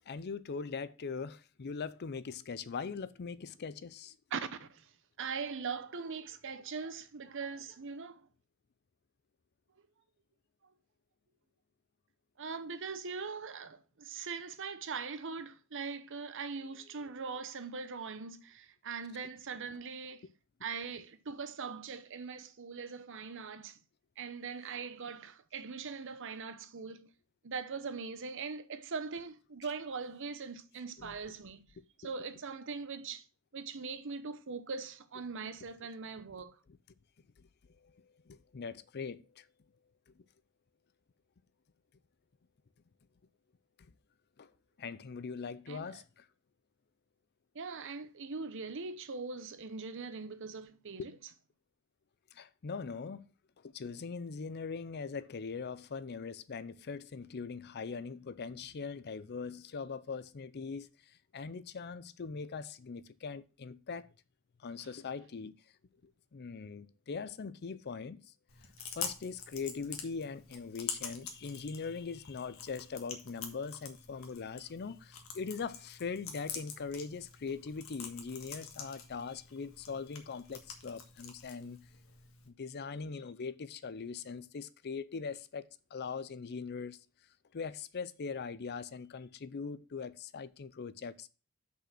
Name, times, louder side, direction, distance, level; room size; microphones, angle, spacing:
voice 1, 0.0-4.2 31.0-31.1 37.4-37.5 37.8-39.5 40.1-40.2 43.8-43.9 44.4-44.5 44.8-46.3 52.3-53.3 53.6-64.1 64.6-65.6 66.0-68.3 68.9-81.9 82.5-87.0 87.5-91.3, left 5 dB, 50° left, 0.5 m, -41 dB
voice 2, 4.3-4.9 5.2-8.3 12.4-20.3 20.6-23.8 24.2-27.1 27.4-31.6 32.0-33.2 33.5-36.6 45.7-46.0 47.5-51.1 64.8-64.9, right 5 dB, 60° right, 0.8 m, -41 dB
Chewing mastication, 68.5-82.5, left 6 dB, 70° left, 1.6 m, -46 dB
6.4 x 5.6 x 6.0 m
head